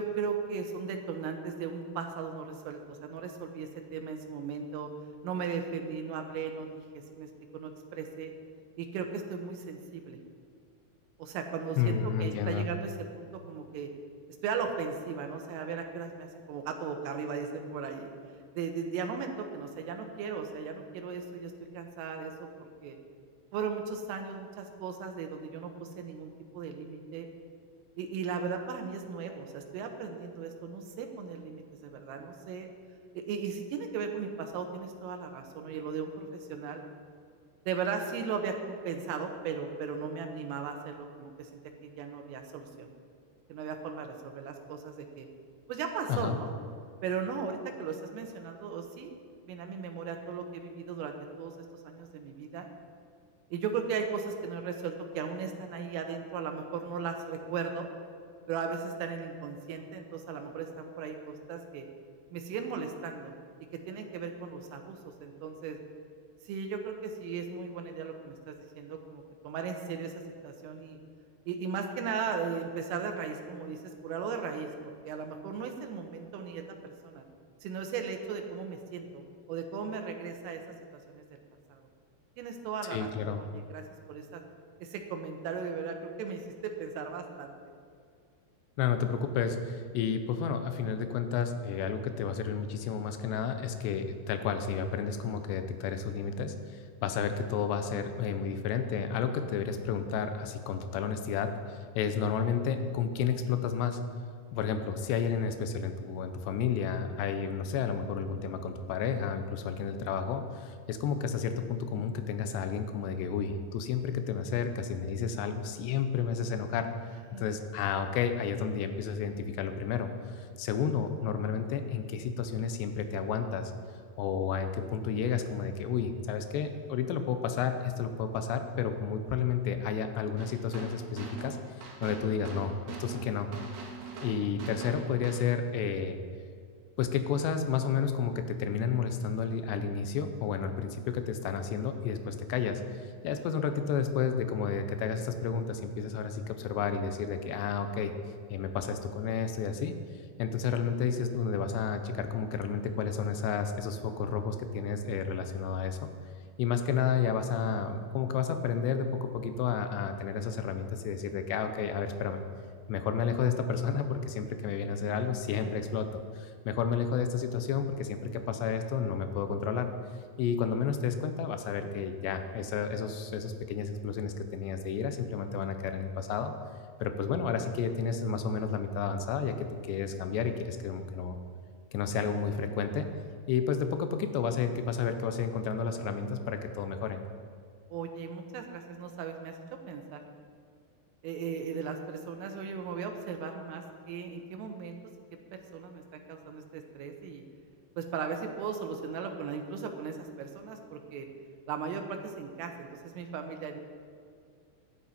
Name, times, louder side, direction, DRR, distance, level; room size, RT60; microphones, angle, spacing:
voice 1, 0.0-4.9 5.2-8.3 8.8-10.2 11.2-13.9 14.4-18.1 18.6-23.0 23.5-27.3 28.0-32.7 33.2-36.8 37.7-41.5 41.8-42.9 43.5-45.3 45.7-46.6 47.0-49.1 49.4-51.5 51.9-52.7 53.5-57.9 58.5-61.9 62.3-63.3 63.9-65.8 66.4-70.1 70.4-71.0 71.5-77.3 77.6-79.2 79.5-80.6 81.1-81.4 81.7-81.9 82.4-83.8 84.1-84.4 84.8-87.6 117.3-117.4 165.6-165.7 182.6-182.7 187.9-189.6 189.9-190.2 191.2-195.0 195.5-197.4 198.0-201.3 201.7-203.8, right 6 dB, 85° right, 4 dB, 3.8 m, -37 dB
voice 2, 11.8-12.7 46.1-46.4 82.9-83.4 88.8-104.0 104.5-116.9 117.4-123.7 124.2-131.6 132.0-133.5 134.2-136.2 137.0-148.1 148.5-150.0 150.4-156.0 156.6-162.4 162.9-169.9 170.4-176.5 177.0-181.4 181.9-183.1 183.5-187.2, left 7 dB, 75° left, 8 dB, 2.7 m, -31 dB
sound 1, 130.4-135.4, right 5 dB, 60° right, 3.1 m, -43 dB
18.0 x 11.0 x 4.3 m, 2.2 s
omnidirectional pair, 5.7 m